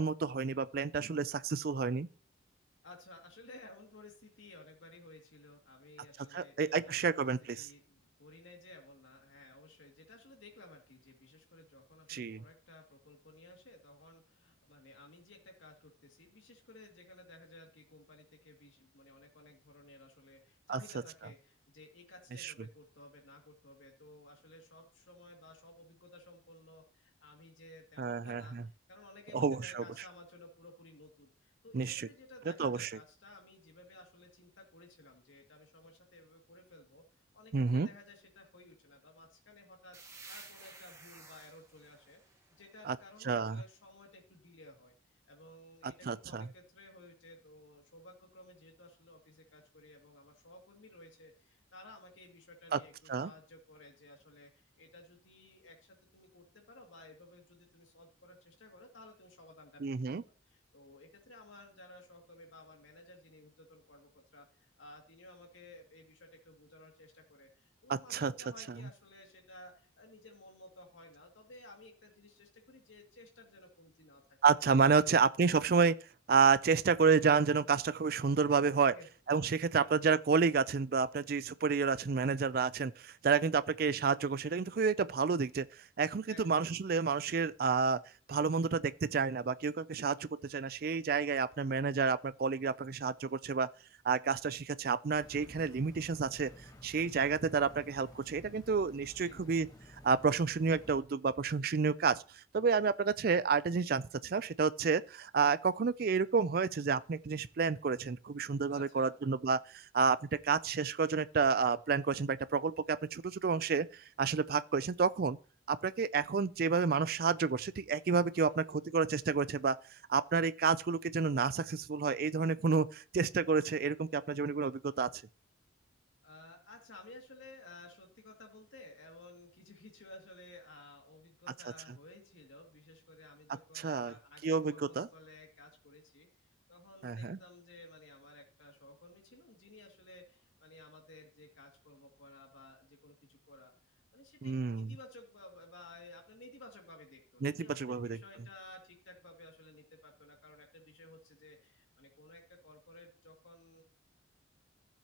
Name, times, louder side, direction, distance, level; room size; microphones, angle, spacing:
voice 1, 0.0-2.1 6.3-7.7 12.1-12.4 20.7-20.8 22.4-22.5 28.0-28.6 29.3-29.8 31.7-32.1 32.6-32.9 37.5-37.9 42.9-43.0 43.2-43.6 45.8-46.5 52.7-52.8 53.1-53.3 59.8-60.2 67.9-68.3 68.7-68.8 74.4-75.9 76.3-78.9 79.3-85.7 86.0-88.0 88.3-93.7 94.0-96.5 96.8-99.7 100.0-102.2 102.5-115.4 115.7-119.8 120.1-125.1 133.8-134.1 134.4-135.1 137.0-137.4 144.4-144.9 147.4-148.2, right 5 dB, 50° right, 0.4 m, -30 dB
voice 2, 2.8-7.3 7.6-28.5 28.9-37.0 37.3-44.9 45.3-60.2 60.5-74.2 74.9-75.6 78.4-78.6 78.8-79.1 79.7-79.8 86.3-86.7 99.2-99.6 108.7-109.2 118.3-118.6 126.2-136.3 136.7-143.7 144.1-153.8, left 2 dB, 90° left, 2.4 m, -55 dB
sound 1, 39.9-43.5, right 3 dB, 15° right, 1.3 m, -54 dB
sound 2, 95.1-101.0, left 1 dB, 20° left, 1.1 m, -54 dB
15.0 x 7.4 x 2.9 m
head